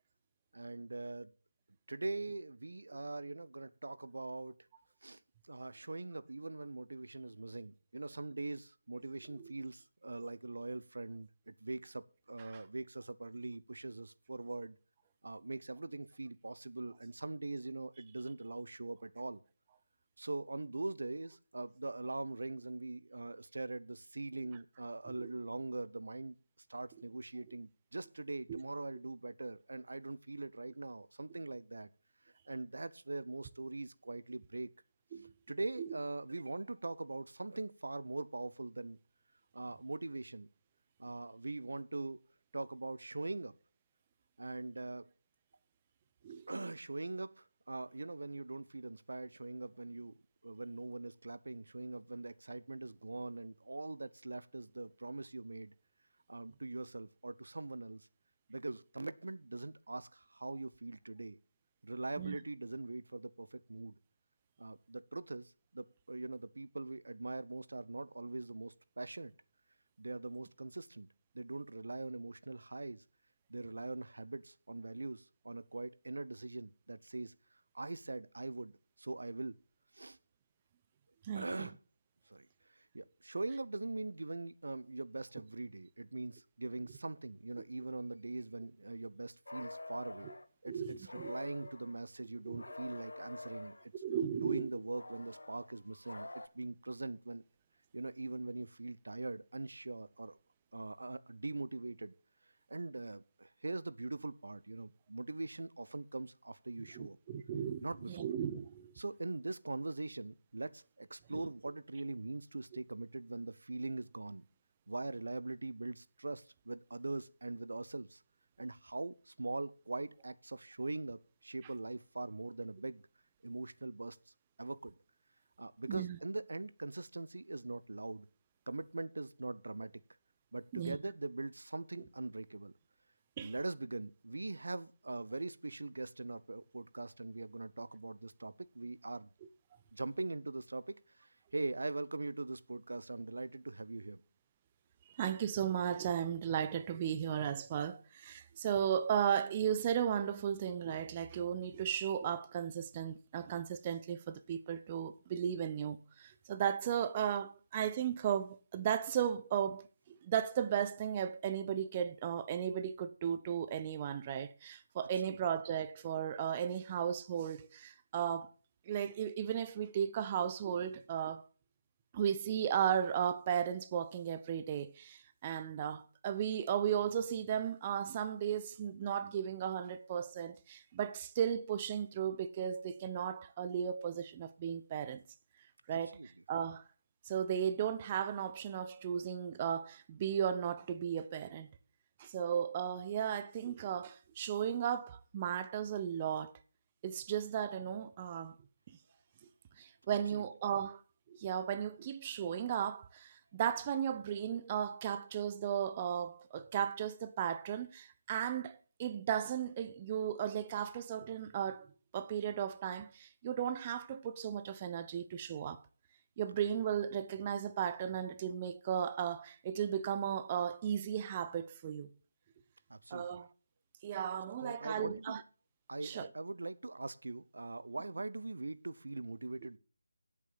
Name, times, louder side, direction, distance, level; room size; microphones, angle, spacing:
voice 1, 0.5-1.3 1.9-4.5 5.0-5.2 5.4-14.8 15.2-19.4 20.2-26.3 26.7-31.9 32.5-34.7 35.5-39.0 39.5-40.5 41.0-42.2 42.5-43.5 44.4-45.1 46.5-50.1 50.4-55.7 56.3-58.1 58.5-61.4 61.8-63.9 64.6-69.3 70.0-71.1 71.3-73.0 73.5-77.3 77.7-78.7 79.0-79.5 79.9-80.2 81.4-81.7 82.3-82.5 82.9-90.3 90.6-93.9 94.4-96.3 96.5-97.4 97.9-100.4 100.7-102.1 102.7-107.2 107.8-108.3 109.0-114.4 114.9-118.2 118.6-123.0 123.4-124.2 124.6-124.9 125.6-128.3 128.7-129.9 130.5-132.7 133.4-139.3 139.9-144.2 165.2-165.4 185.9-186.3 200.1-200.5 222.9-223.4 224.6-225.4 225.9-229.8, right 2 dB, 65° right, 0.7 m, -42 dB
voice 2, 81.2-81.7 90.2-90.3 90.7-91.3 92.4-92.6 94.0-94.7 106.9-108.9 125.9-126.2 130.7-131.0 133.4-133.5 145.2-168.5 168.9-171.4 172.1-185.2 185.9-186.2 186.5-186.8 187.3-191.7 192.2-196.5 197.0-198.5 199.8-201.0 201.3-211.9 212.1-215.8 216.4-222.1 223.1-223.5 224.0-225.4 226.0-226.3, right 9 dB, 25° right, 0.7 m, -35 dB
sound 1, 89.5-90.4 91.0-91.9 92.6-93.8 94.9-96.5, left 2 dB, 70° left, 1.2 m, -47 dB
9.3 x 8.4 x 7.2 m
figure-of-eight pair, 160°, 0 cm